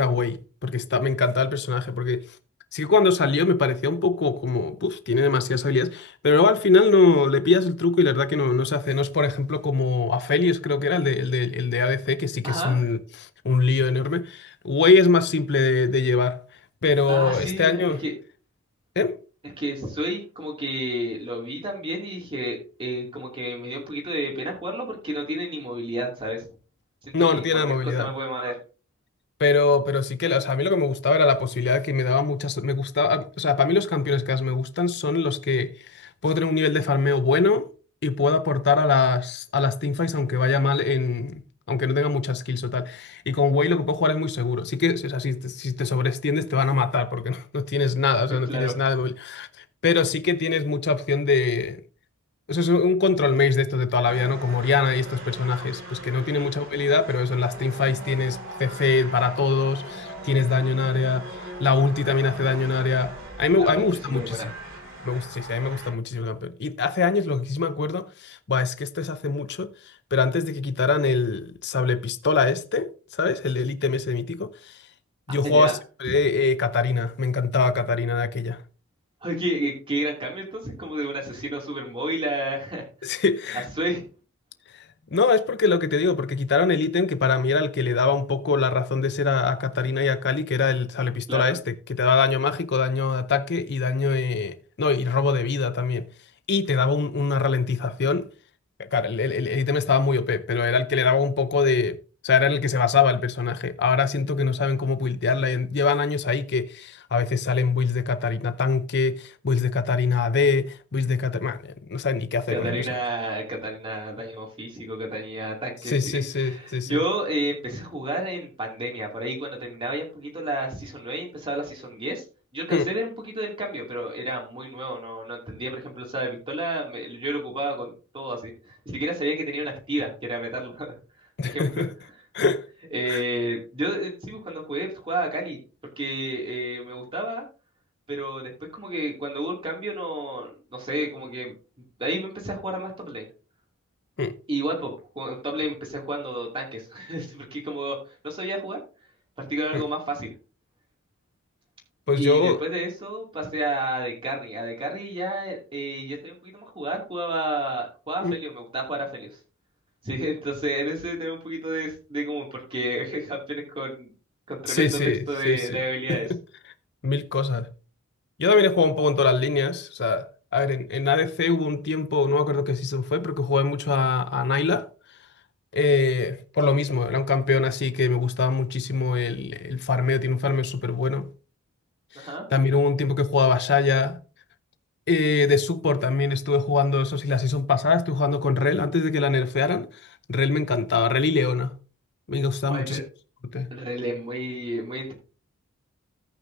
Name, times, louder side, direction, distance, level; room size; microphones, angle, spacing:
voice 1, 0.0-2.2 2.7-16.4 16.8-18.0 19.0-19.2 27.1-28.1 29.4-37.7 38.0-41.4 41.7-49.5 49.8-51.8 52.5-61.3 61.6-64.4 65.0-69.7 70.1-74.7 75.3-78.6 83.0-83.6 85.1-96.1 96.5-98.3 98.8-102.0 102.2-112.9 115.9-117.0 122.7-122.9 131.4-131.9 132.3-132.6 133.1-133.2 144.2-144.3 149.7-149.8 152.1-152.6 158.2-158.4 164.7-165.2 165.4-165.8 166.1-166.4 167.0-167.7 168.4-170.3 170.5-174.9 175.7-181.3 182.1-184.2 185.1-189.9 190.3-191.7 192.3-193.0 193.5-193.7, left 4 dB, 55° left, 0.6 m, -23 dB
voice 2, 12.4-12.8 17.1-18.1 19.6-26.4 27.0-27.6 28.0-28.6 48.5-48.7 56.3-56.5 63.6-64.5 75.3-75.8 79.2-83.2 83.5-84.0 91.3-91.6 112.5-122.2 122.5-131.0 131.4-131.8 132.9-135.6 136.0-137.4 138.1-141.5 142.0-143.3 144.5-148.8 149.4-150.3 152.2-159.4 160.0-164.1 164.5-166.3 182.1-182.5 192.7-193.0 193.7-195.1, right 1 dB, 25° right, 2.5 m, -30 dB
sound 1, 54.0-65.9, right 1 dB, 65° right, 4.2 m, -39 dB
14.0 x 8.8 x 2.7 m
head